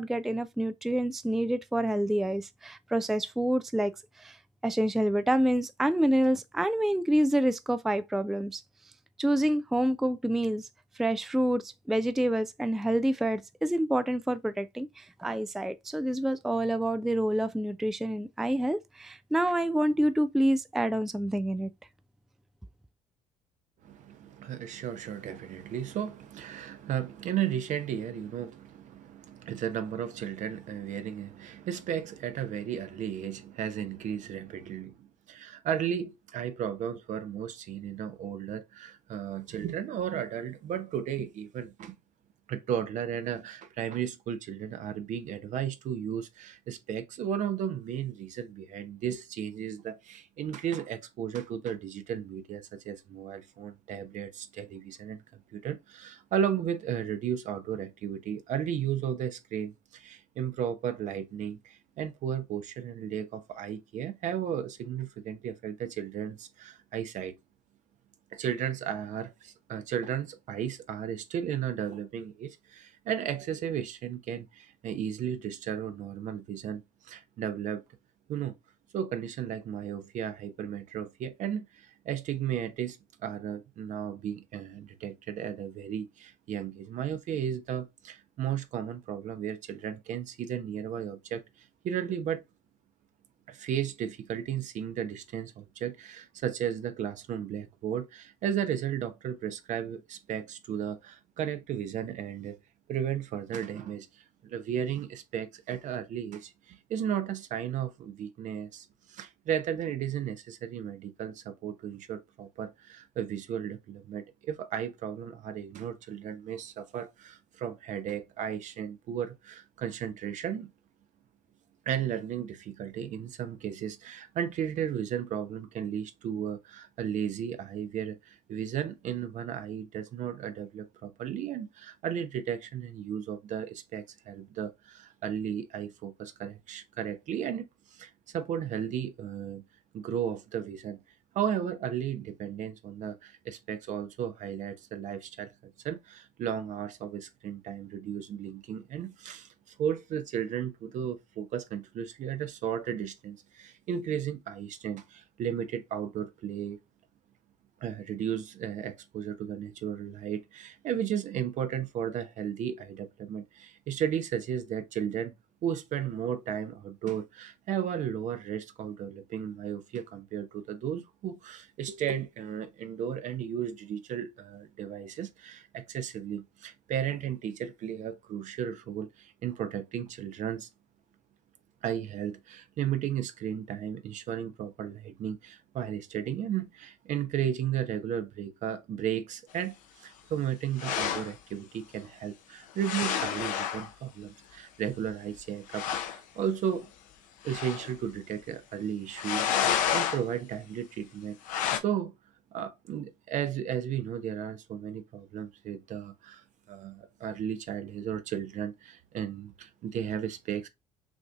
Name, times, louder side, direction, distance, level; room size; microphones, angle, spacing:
voice 1, 0.0-3.9 4.2-4.4 4.6-8.6 9.2-10.7 11.0-21.7, right 1 dB, ahead, 0.3 m, -27 dB
voice 2, 23.8-41.9 42.5-55.2 55.5-67.3 68.3-77.8 78.3-78.5 78.9-83.0 83.2-92.4 93.5-102.6 102.9-120.7 121.9-139.6 139.9-141.0 141.3-156.8 157.8-165.3 165.6-180.7 181.8-196.9 197.4-201.4 201.7-202.1 202.5-210.7, right 9 dB, 55° right, 0.7 m, -34 dB
sound 1, 190.8-191.3 192.8-193.9 195.1-195.2 195.4-195.5 195.7-196.2 197.4-198.0 199.2-200.2 201.5-201.8, left 8 dB, 60° left, 0.6 m, -29 dB
6.0 x 2.6 x 2.3 m
hypercardioid pair, 60°, 15 cm